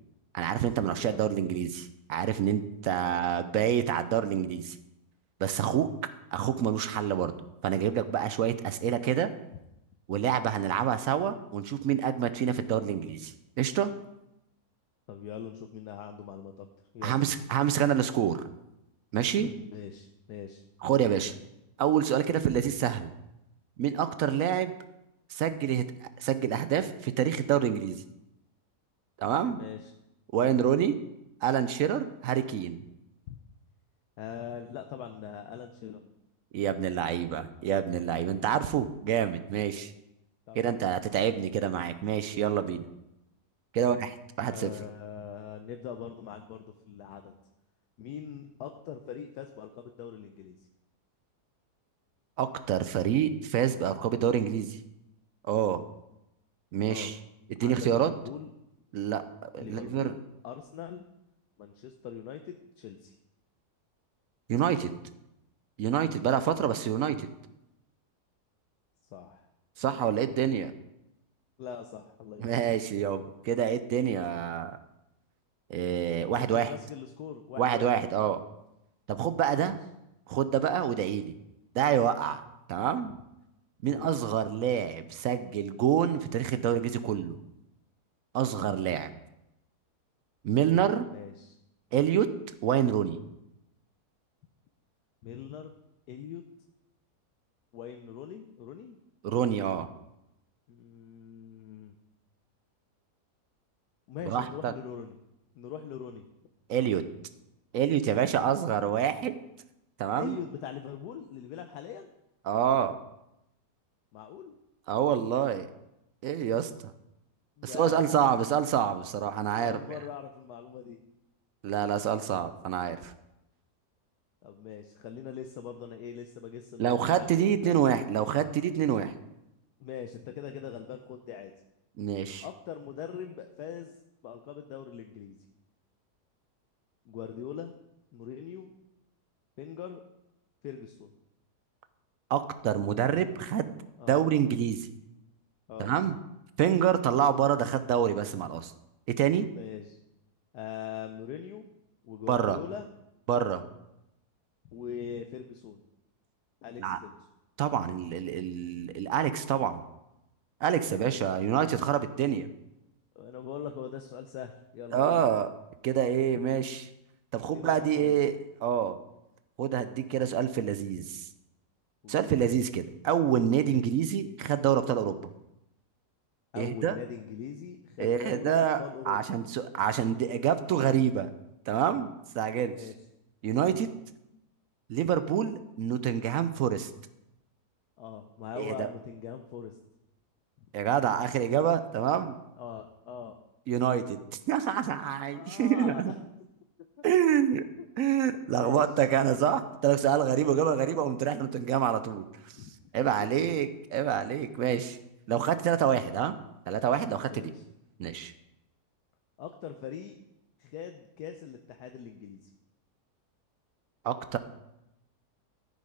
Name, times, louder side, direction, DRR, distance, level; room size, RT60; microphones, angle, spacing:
voice 1, 0.3-4.8 5.4-5.9 6.3-7.3 7.6-9.3 10.1-13.9 17.0-18.4 19.1-19.5 20.8-21.3 21.8-23.1 23.8-24.7 25.3-25.9 26.2-28.0 29.2-29.6 30.3-30.9 31.4-32.8 36.5-39.9 40.6-42.9 43.7-44.7 52.4-54.8 55.5-55.8 56.7-57.1 57.6-58.1 58.9-60.1 64.5-64.9 65.8-67.3 69.8-70.7 72.4-74.7 75.7-76.7 77.6-78.4 79.1-79.8 80.3-81.3 81.7-82.4 82.7-83.2 83.8-87.4 88.3-89.1 90.4-91.0 91.9-92.3 92.6-93.2 99.2-99.9 104.2-104.7 106.7-107.0 107.7-109.4 110.0-110.4 112.5-113.0 114.9-115.7 116.2-116.7 117.6-119.8 121.6-123.1 126.8-129.1 132.0-132.4 142.3-143.7 144.1-144.8 145.8-146.1 146.6-148.7 149.2-149.5 152.3-152.6 153.3-153.6 156.8-157.0 157.6-159.8 160.6-162.5 164.9-165.5 165.8-166.9 167.3-168.3 168.6-169.0 169.6-171.3 172.1-175.2 176.6-177.0 178.0-181.3 181.7-182.8 183.4-183.9 184.9-186.9 188.6-188.9 190.7-192.4 193.7-194.2 194.5-196.1 197.0-197.6 198.0-202.2 202.9-205.0 205.3-206.3 206.7-207.5 208.0-208.3 214.0-214.4, right 9 dB, 70° right, 12 dB, 0.9 m, -27 dB
voice 2, 1.0-1.3 2.9-3.2 5.6-5.9 15.1-16.7 16.9-17.4 19.2-20.6 29.6-29.9 30.4-30.6 33.3-33.4 34.2-36.1 40.5-40.8 43.8-44.0 44.5-47.4 48.0-50.7 56.9-57.1 57.6-58.5 59.6-61.0 61.6-63.2 69.1-69.5 71.6-72.7 76.4-77.9 79.6-79.8 83.9-84.1 91.1-91.6 95.2-95.7 96.1-96.4 97.7-99.0 100.7-101.9 104.1-105.2 105.5-106.3 110.2-112.1 114.1-114.6 117.6-118.4 119.6-121.0 124.4-127.8 129.8-131.5 132.4-133.9 134.2-135.4 137.1-137.7 138.1-138.7 139.6-140.0 140.6-141.1 144.0-144.2 145.7-145.9 149.5-150.0 150.5-151.7 152.0-152.9 154.7-155.8 156.6-157.1 160.9-161.2 163.2-165.3 167.5-168.2 172.0-172.3 173.7-173.8 176.5-179.2 182.7-183.0 188.0-189.8 192.6-193.4 195.3-196.0 197.8-198.1 198.5-198.8 200.3-200.7 202.5-202.7 203.4-203.5 207.3-207.6 209.4-210.2 210.6-212.5, left 9 dB, 80° left, 7 dB, 1.2 m, -42 dB
13.5 x 5.3 x 4.9 m, 0.87 s
omnidirectional pair, 1.7 m